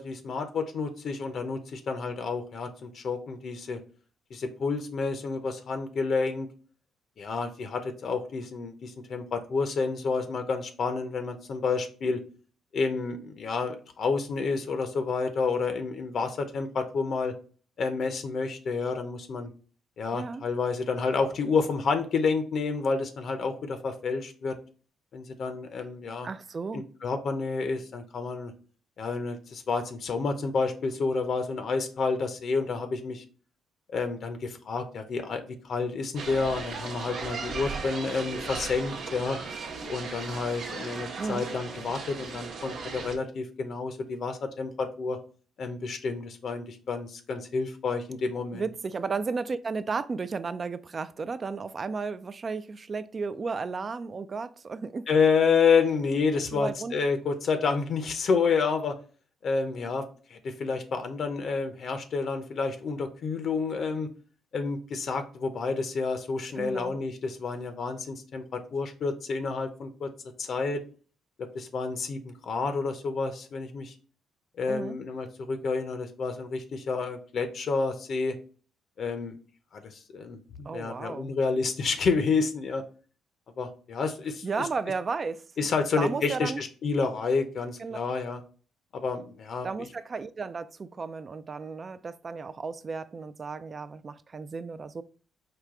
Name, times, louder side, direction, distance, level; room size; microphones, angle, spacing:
voice 1, 0.0-3.8 4.3-6.5 7.2-12.2 12.7-17.3 17.8-19.5 20.0-24.5 25.1-26.3 26.7-28.5 29.0-33.2 33.9-39.4 39.9-45.2 45.6-48.7 55.1-58.9 59.4-60.0 60.3-64.1 64.5-70.1 70.4-70.8 71.5-73.9 74.6-78.3 79.0-79.4 79.7-82.8 83.6-84.7 85.6-88.4 88.9-89.9, left 4 dB, 60° left, 0.6 m, -29 dB
voice 2, 20.1-20.4 26.2-26.9 41.2-41.5 48.5-55.1 56.5-57.0 66.6-67.0 74.7-75.0 80.7-81.3 84.4-85.5 86.0-86.6 87.8-88.0 89.6-95.0, right 4 dB, 40° right, 0.3 m, -34 dB
sound 1, 36.1-43.1, right 4 dB, 85° right, 0.9 m, -37 dB
4.8 x 2.2 x 3.6 m
cardioid pair, 90°, 0 cm